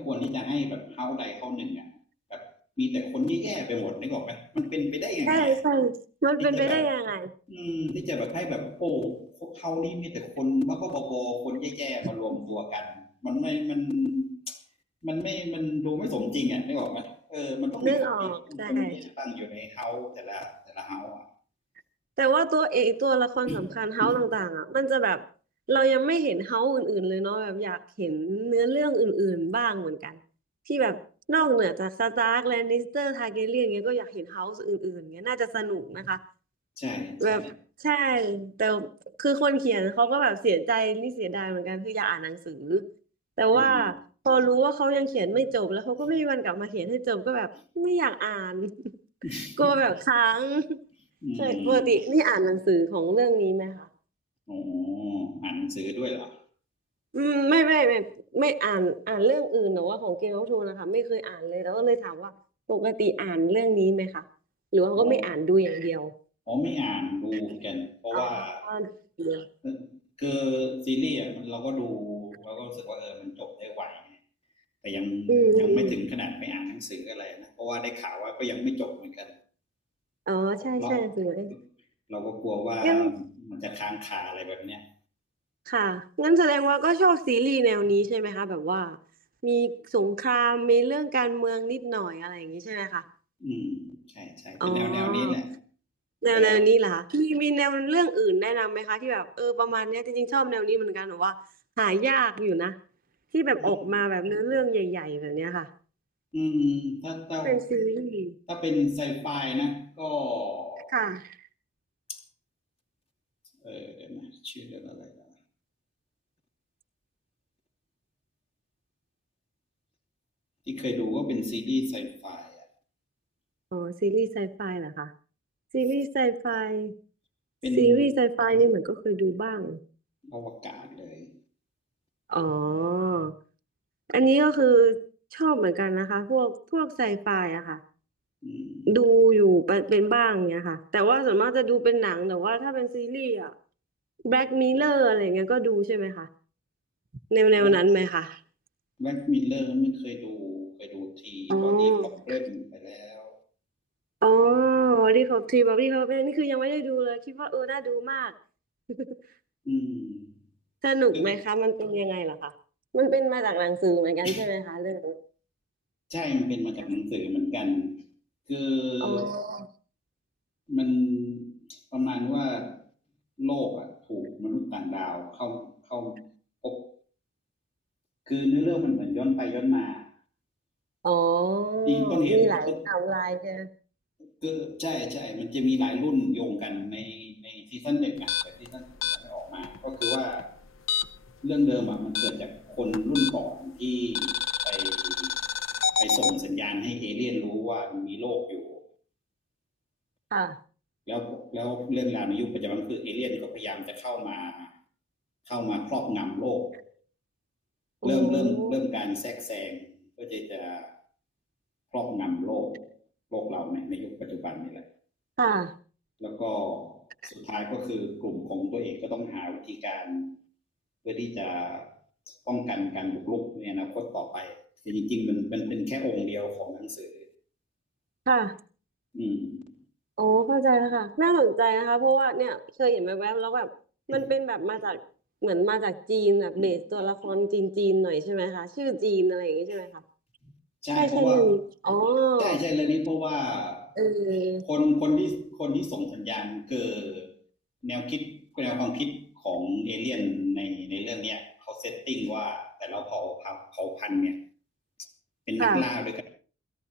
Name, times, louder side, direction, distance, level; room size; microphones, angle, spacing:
voice 1, 0.0-2.0 2.3-2.5 2.8-5.6 6.5-6.9 7.5-14.6 15.0-21.3 23.5-24.2 36.8-37.5 43.5-43.9 49.2-49.8 51.2-51.9 54.5-56.4 65.0-65.3 66.5-68.7 69.6-74.2 74.8-79.4 80.5-81.1 81.5-81.6 82.1-84.9 93.4-95.6 96.3-96.6 103.6-103.7 106.3-107.6 108.5-111.0 112.1-112.2 113.6-115.3 120.7-122.7 127.6-128.2 130.2-131.3 138.4-138.9 147.6-147.8 149.0-153.4 159.6-160.3 161.1-161.3 164.2-164.5 166.1-168.1 168.5-169.3 170.7-172.8 173.4-176.3 176.6-176.9 178.3-180.1 181.9-182.9 184.2-190.6 191.4-195.4 196.0-198.9 201.1-204.8 205.5-206.9 208.0-209.9 210.2-211.0 211.9-213.0 213.3-214.9 216.2-220.4 221.0-222.0 222.3-227.3 229.1-229.6 234.1-234.3 236.6-236.7 240.4-240.5 240.8-241.6 242.4-243.9 244.7-247.4 247.8-254.4 255.0-255.1 255.5-256.2, left 2 dB, 30° left, 2.8 m, -31 dB
voice 2, 5.3-5.9 6.2-7.3 12.3-12.4 17.8-19.0 22.2-25.2 25.7-30.2 30.7-31.0 31.3-36.2 37.2-37.5 37.8-38.9 39.2-42.9 43.4-43.9 44.3-48.7 49.3-50.8 51.4-53.9 57.1-58.1 58.3-62.3 62.7-64.2 64.7-66.1 68.1-68.9 69.2-69.5 75.3-75.9 80.3-81.6 82.8-83.1 85.7-89.0 89.4-93.0 94.6-95.4 96.2-101.4 101.8-102.7 103.3-105.7 107.4-108.3 110.9-111.3 123.7-125.1 125.7-126.9 127.8-129.8 132.3-133.3 134.1-135.1 135.3-137.8 138.9-143.5 144.2-146.3 147.3-148.4 151.5-152.4 154.2-158.3 158.9-159.1 160.8-162.5 162.9-165.2 169.0-169.6 181.0-183.7 200.3-200.6 208.0-208.8 215.4-215.7 228.3-228.5 230.2-233.7 234.1-235.0 235.4-239.9 241.0-242.6 244.0-244.6 255.6-255.8, right 4 dB, 40° right, 0.7 m, -24 dB
sound 1, 188.2-191.3 191.6-193.6 194.2-196.4, left 7 dB, 70° left, 0.8 m, -28 dB
28.0 x 18.0 x 2.9 m
head